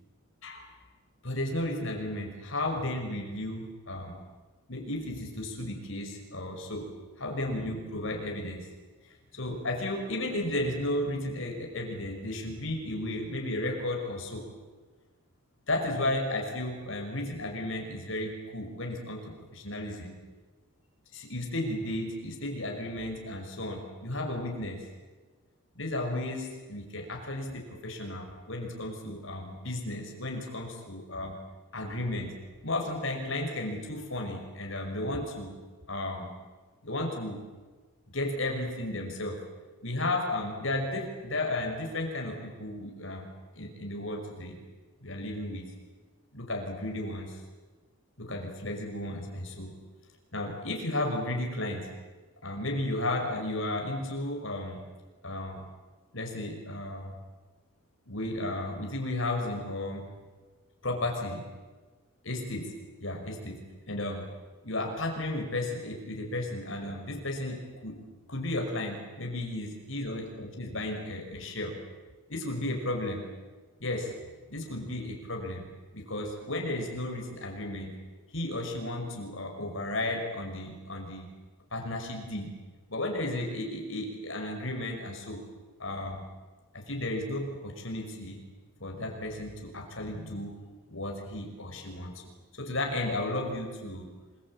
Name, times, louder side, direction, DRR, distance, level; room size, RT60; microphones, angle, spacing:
voice 1, 1.2-4.2 4.7-6.9 7.2-8.7 9.3-14.5 15.7-20.1 21.1-24.8 25.8-31.4 31.7-32.3 32.6-35.6 35.9-36.3 36.8-37.4 38.1-39.4 39.8-43.3 43.5-44.6 45.0-45.7 46.3-47.4 48.2-49.7 50.3-51.9 52.4-54.8 55.2-55.6 56.1-57.1 58.1-60.1 60.8-61.4 62.2-64.3 64.6-68.0 68.3-71.8 72.3-73.3 73.8-74.1 74.5-75.7 75.9-77.9 78.3-81.3 81.7-82.5 82.9-85.4 85.8-86.2 86.7-88.4 88.8-90.5 90.9-92.2 92.5-94.1, left 1 dB, 65° left, 2 dB, 5.6 m, -34 dB
29.0 x 21.5 x 8.8 m, 1.3 s
head